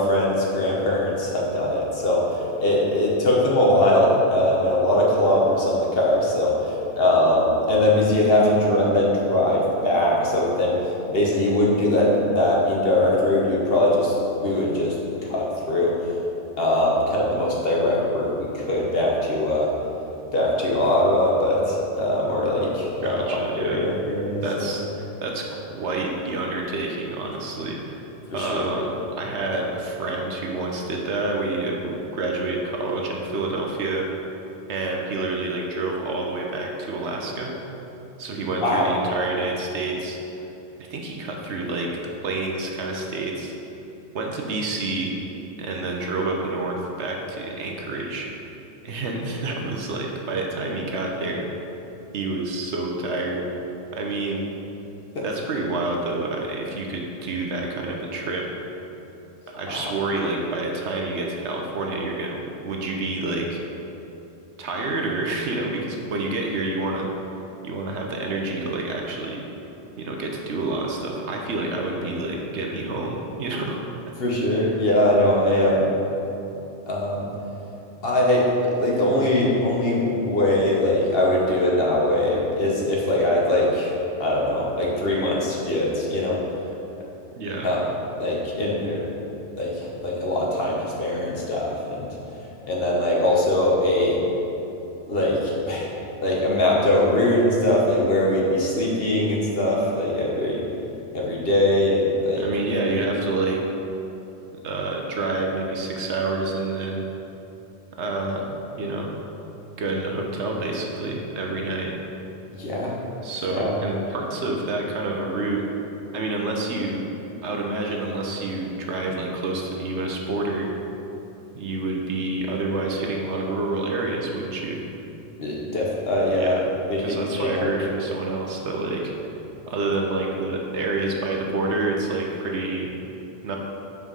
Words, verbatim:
Friends, grandparents have done it, so it, it took them a while, uh, and a lot of kilometers on the car, so, um, and then we see it have to drive, then drive back, so then basically you wouldn't do that, that indirect route, you'd probably just, we would just cut through, um, kind of the most direct route we could back to, uh, back to Ottawa, but, um, or like, gotcha, yeah, that's, that's quite the undertaking, honestly. For sure. Um, I had a friend who once did that. We graduated college in Philadelphia, and he literally like drove all the way back to Alaska. So he went wow. through the entire United States. I think he cut through like the Plains kind of states, went to B C, and then drove up north back to Anchorage. And that was like, by the time he got there, he was so tired. I mean, that's pretty wild though, if you could do that kind of a trip. I just worry, like, by the time you get to California, you're gonna, would you be, like, tired, or, you know, because when you get here, you wanna, you wanna have the energy to, like, actually, you know, get to do a lot of stuff. I feel like that would be, like, get me home, you know? For sure, yeah, no, I, um, I, like, the only, only way, like, I would do it that way is if, like, I had, like, I don't know, like, three months kids, you know? Yeah. Um, like, in, like, like a lot of time to spare and stuff, and, and then, like, also a, like, like a mapped out route and stuff, like, where we'd be sleeping and stuff, like, every, every day. Like, I mean, yeah, you'd have to, like, uh, drive maybe six hours and then, uh, you know, go in a hotel, basically, every night. Yeah. So, yeah. And parts of that kind of a route, I mean, unless you, I would imagine unless you drive like close to the U S border, you would be otherwise hitting a lot of rural areas, wouldn't you? Def- uh, yeah. Because that's what I heard from someone else, that like, other than like the areas by the border, it's like pretty, not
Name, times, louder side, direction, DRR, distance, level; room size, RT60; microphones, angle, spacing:
voice 1, 0.0-10.8 11.1-14.9 15.3-16.0 16.6-19.7 20.3-24.7 28.4-28.7 38.6-38.9 55.1-55.2 59.7-59.9 74.2-75.9 76.9-77.3 78.0-83.9 84.2-86.4 87.6-87.8 88.2-89.2 89.6-92.1 92.7-94.2 95.1-95.9 96.2-100.6 101.1-102.4 112.5-113.0 113.5-113.7 125.4-126.6 126.9-127.7, left 1 dB, 50° left, -4 dB, 1.2 m, -21 dB
voice 2, 23.0-23.9 24.4-28.0 28.3-34.1 34.7-37.5 38.2-40.2 40.8-41.9 42.2-43.5 44.1-45.1 45.6-48.3 48.8-51.5 52.1-53.4 53.9-54.5 55.2-58.4 59.5-63.6 64.6-67.1 67.6-69.4 70.0-73.8 87.4-87.7 102.4-103.6 104.6-107.1 108.0-109.1 109.8-111.9 113.2-115.6 116.1-117.1 117.4-120.7 121.5-124.8 126.3-126.5 127.0-129.1 129.7-132.9 133.4-133.6, right 2 dB, 65° right, 0 dB, 1.0 m, -28 dB
5.6 x 4.7 x 5.4 m, 3.0 s
omnidirectional pair, 1.3 m